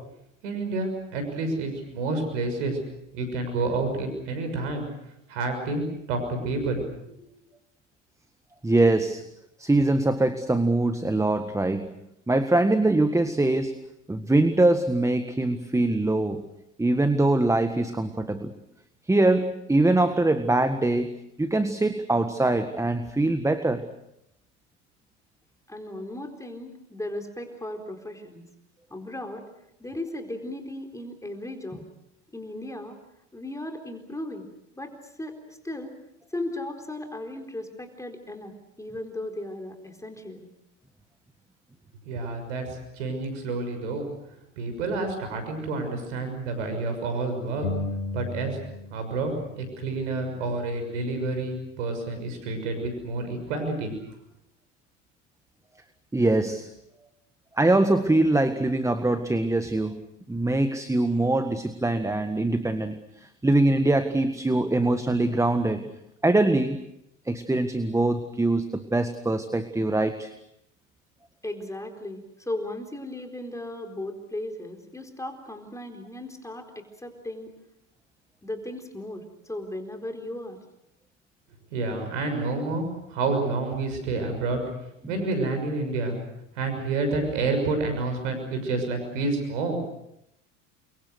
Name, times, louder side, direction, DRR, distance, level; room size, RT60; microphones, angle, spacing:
voice 1, 0.4-2.8 3.1-4.8 5.3-6.8 42.0-42.7 42.9-44.1 44.6-47.7 48.1-48.6 48.9-53.9 81.7-84.6 85.1-86.2 86.6-89.8, right 3 dB, 75° right, 7 dB, 6.5 m, -29 dB
voice 2, 8.6-9.2 9.6-11.9 12.3-13.8 14.1-16.4 16.8-18.5 19.1-21.1 21.4-23.8 56.1-56.7 57.6-65.9 66.2-66.8 67.3-70.3, right 2 dB, 10° right, 9 dB, 1.7 m, -23 dB
voice 3, 25.7-28.5 28.9-29.4 29.8-31.8 32.3-33.0 33.3-34.5 34.7-35.9 36.3-38.5 38.8-40.5 71.4-77.5 78.4-80.6, left 1 dB, 10° left, 3 dB, 4.2 m, -36 dB
sound 1, 47.6-49.1 49.4-51.2, left 2 dB, 80° left, 4.3 m, -36 dB
30.0 x 23.5 x 6.5 m, 0.80 s
hypercardioid pair, 80°, 37 cm